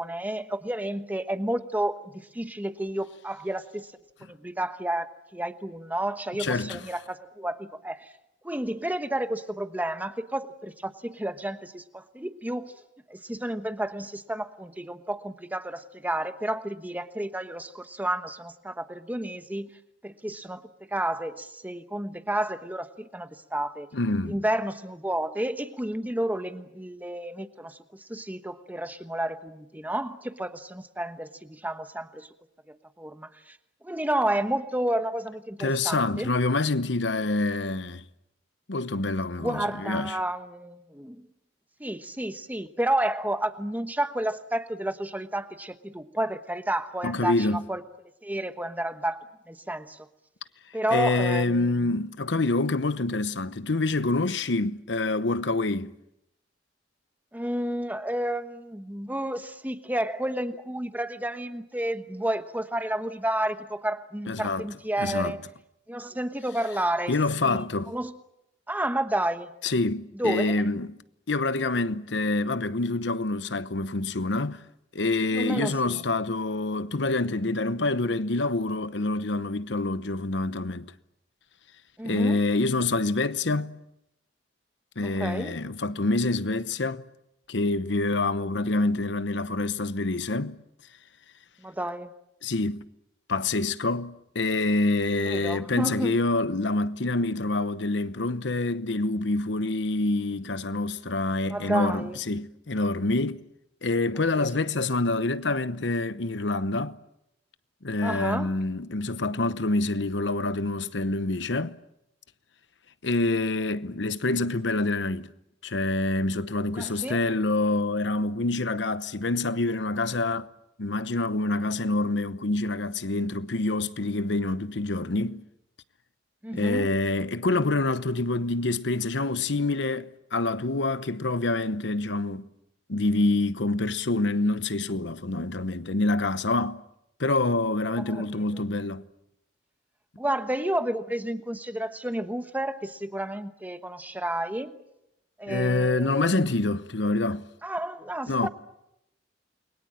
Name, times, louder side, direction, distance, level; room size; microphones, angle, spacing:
voice 1, 0.0-3.9 4.2-8.1 8.4-12.7 13.1-19.7 20.0-23.9 24.3-32.3 32.7-33.6 33.8-36.3 39.4-41.2 41.8-47.8 48.2-50.1 50.7-52.0 57.3-65.4 65.9-67.2 67.4-68.2 68.7-69.5 70.1-70.7 75.3-76.0 82.0-82.4 85.0-85.6 91.6-92.1 95.2-96.2 101.4-102.2 104.4-104.5 108.0-108.5 116.7-117.2 126.4-126.9 138.0-138.6 140.2-144.8 145.4-146.4 147.6-148.5, right 1 dB, 10° right, 1.2 m, -31 dB
voice 2, 6.4-6.8 23.9-24.4 35.6-38.0 38.7-40.1 47.0-47.6 50.9-55.9 64.3-64.7 65.0-65.4 67.1-67.9 69.6-71.0 71.3-74.6 74.9-80.9 82.0-83.8 85.0-87.1 87.5-90.6 92.4-92.8 93.3-103.4 103.8-107.0 107.8-111.8 113.0-115.3 115.6-120.5 120.8-125.4 126.5-132.4 132.9-136.8 137.2-139.0 145.5-147.4 148.3-148.5, left 2 dB, 70° left, 1.0 m, -26 dB
29.5 x 22.5 x 7.6 m
head